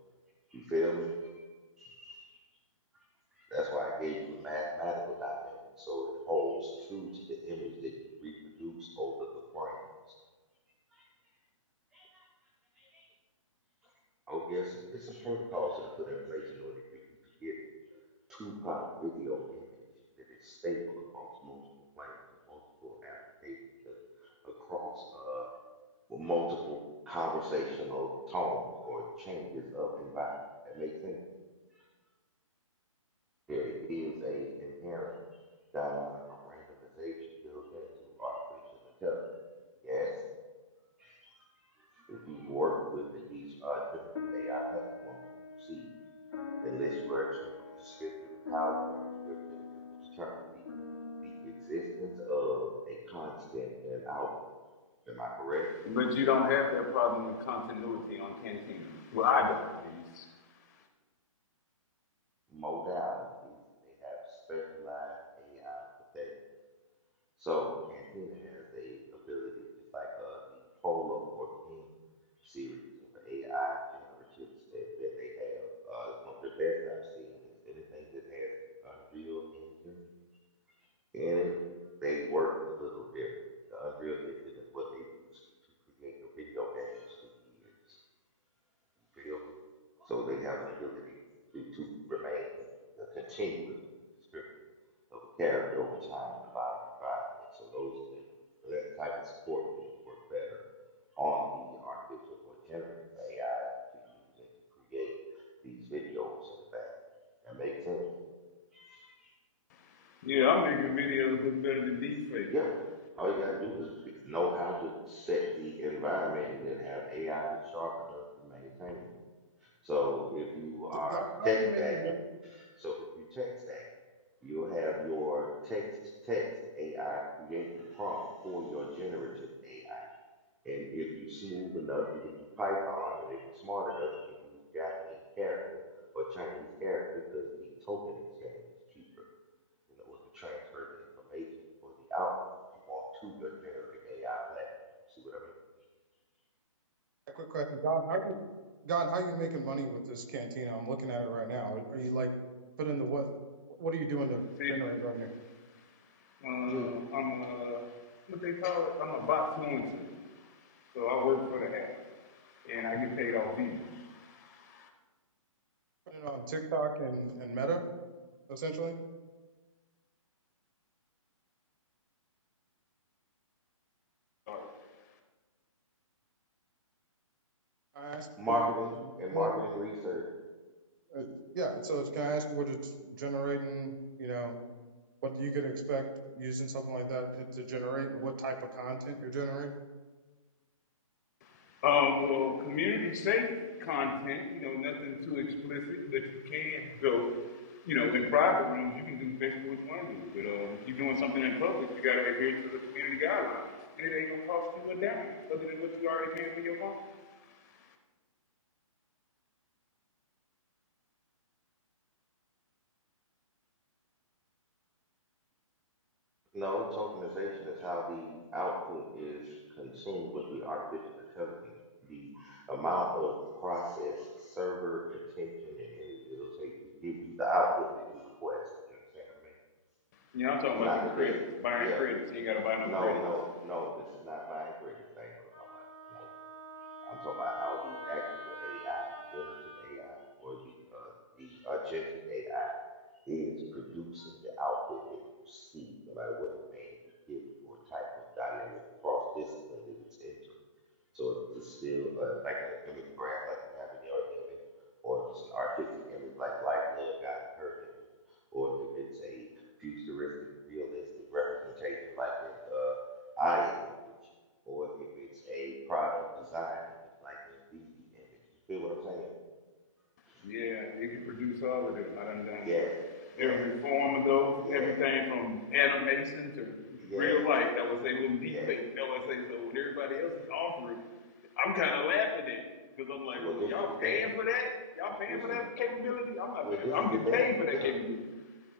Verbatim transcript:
You feel me? That's why I gave you the mathematical dimension, so it holds true to the image that you reproduce over the frames. Oh yes, it's some protocols that are put in place in order for you to get two-part video image that is stable across multiple planes and multiple applications across uh, multiple conversational tones or changes of environment. That makes sense? There is a inherent dynamic randomization built into artificial intelligence. Yes. If you work with these uh, different A I platforms, you see, unless you are extremely descriptive and how descriptive, it will determine the, the existence of a constant and output. Am I correct? But you don't have that problem with continuity on Canteen. Well, I don't, at least. Modalities, they have specialized A I for that. So Canteen has a ability, just like uh, the Polo or King series of A I generatives that, that they have. Uh, one of the best I've seen is anything that has Unreal Engine in it, they work a little different. The Unreal Engine is what they use to create the video games for years. You feel me? So they have the ability to, to remain the continuous description of a character over time in a lot of environments. So those things, that type of support will work better on the artificial or generative A I to use it to create these videos in the back. That makes sense? Yeah, I'm making videos with better than deepfake. Yeah. All you gotta do is know how to set the environment and then have A I that's sharp enough to maintain it. So if you are tech stack, so if you tech stack, you'll have your text text A I create the prompt for your generative A I. And if you're smooth enough, you can use Python, and if you're smart enough, you can use Japanese character or Chinese character because the token exchange is cheaper in order to transfer the information or the output you want to your generative A I platform. See what I mean? A quick question, Don. How you, Don, how are you making money with this Cantina? I'm looking at it right now. Are you like putting the what? What are you doing to generate revenue? Uh, I'm uh, what they call it? I'm a bot fluencer. So I work for the app, and I get paid off views. Put it on TikTok and, and Meta, essentially? I asked marketing and marketing research. Uh, yeah, so can I ask what it's generating, you know, what you can expect using something like that to generate, what type of content you're generating? Um, well, community safe content, you know, nothing too explicit, but you can go, you know, in private rooms, you can do basically what you want to do. But uh, if you're doing something in public, you got to adhere to the community guidelines. And it ain't going to cost you a dime other than what you already paying for your phone. No, tokenization is how the output is consumed with the artificial intelligence. The amount of processed server attention and energy it'll take to give you the output that you request. You understand what I mean? Yeah, I'm talking about the credits, buying yeah. credits. You ain't got to buy no, no credits. No, no, this is not buying credits. I ain't gonna talk about it. No. I'm talking about how the actual A I, generative A I, or the uh, the agentic A I is producing the output that you see, no matter what domain you give or type of dynamic cross discipline that it's entering. So it's still uh, like an image graph, like you have in your image, or if it's an artistic image like Light Love got in her image, or if it's a futuristic, realistic representation like in uh, I image, or if it's a product design like in the image. You feel what I'm saying? Yeah, it can produce all of it. I done done yeah. every form of those, yeah. everything from animation to yeah. real life. That was a little deep fake. That was a so when everybody else is offering, I'm kind of laughing at it because I'm like, well, y'all paying for that? Y'all paying for that capability? I'm not. Well, I'm getting paid for that capability.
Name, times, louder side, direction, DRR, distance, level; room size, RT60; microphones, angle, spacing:
voice 1, 0.5-1.3 1.8-2.2 3.4-7.9 8.2-9.1 9.5-9.8 10.9-11.0 11.9-12.1 12.8-13.0 14.3-16.7 17.4-17.7 18.3-19.6 20.3-20.8 21.1-21.6 22.0-22.1 22.5-23.2 23.4-23.6 23.8-23.9 24.4-25.5 26.1-26.8 27.1-30.4 30.6-31.2 33.5-35.2 35.7-36.6 37.0-37.1 37.4-37.9 38.2-38.6 39.0-39.2 39.8-40.1 41.0-41.3 41.9-45.2 45.6-45.9 46.6-48.1 48.5-49.0 49.2-49.6 50.2-50.3 51.2-54.3 55.1-55.7 62.5-63.6 63.9-65.8 66.1-66.3 67.4-69.0 69.3-69.6 69.9-70.4 70.8-71.9 72.4-72.8 73.2-78.5 78.8-80.0 81.1-81.5 82.0-83.3 83.7-85.1 86.0-87.2 87.9-88.0 89.2-89.4 90.0-91.2 91.5-92.5 93.0-93.7 94.3-94.4 95.1-97.2 97.6-98.2 98.6-99.1 99.5-100.6 101.2-102.2 102.4-103.7 104.4-104.5 104.9-105.1 105.6-106.9 107.4-108.0 108.7-109.3 112.5-112.8 113.2-119.1 119.8-122.1 122.5-123.8 124.4-126.4 126.7-129.3 129.6-130.0 130.6-135.8 136.1-137.5 137.9-138.6 139.0-139.1 140.0-140.9 141.3-141.4 141.8-142.3 142.9-144.7 145.2-145.5 156.7-156.9 178.4-180.2 216.5-221.0 221.4-221.7 222.0-226.7 227.0-228.6 228.9-229.5 230.8-231.3 231.7-232.0 232.8-235.8 236.1-236.2 237.1-241.1 241.4-242.7 243.3-245.2 245.5-246.9 247.3-249.9 250.2-250.4 251.1-254.6 255.0-257.9 258.5-259.5 259.8-260.3 260.7-261.0 261.3-263.0 263.4-263.7 264.0-264.1 264.7-266.8 267.2-268.3 268.7-269.3 270.3-270.4 272.6-272.9 273.4-273.6 274.6-274.9 277.0-277.4 278.5-278.7 283.4-284.3 285.3-285.6 286.6-287.5 287.7-287.9, left 1 dB, 5° right, -2 dB, 0.4 m, -37 dB
sound 1, 44.1-52.8, left 3 dB, 55° left, 2.8 m, -43 dB
voice 2, 55.9-60.3 110.2-112.5 154.6-154.8 156.4-157.9 158.3-160.1 160.9-161.9 162.6-164.9 174.5-174.7 191.8-193.5 193.8-197.5 197.8-207.0 230.3-233.2 270.4-272.8 273.4-276.8 277.1-281.0 281.6-282.6 283.0-288.2, left 6 dB, 30° left, 4 dB, 1.0 m, -32 dB
voice 3, 121.0-122.2 147.3-148.4 148.8-152.3 152.8-153.3 153.8-155.3 166.1-167.8 168.5-169.0 177.9-178.5 179.3-179.5 181.1-184.6 185.2-189.7, right 3 dB, 40° right, 7 dB, 1.0 m, -34 dB
Wind instrument woodwind instrument, 235.5-239.9, equal, 90° right, 2.8 m, -45 dB
13.5 x 11.5 x 2.3 m, 1.3 s
hypercardioid pair, 160°, 17 cm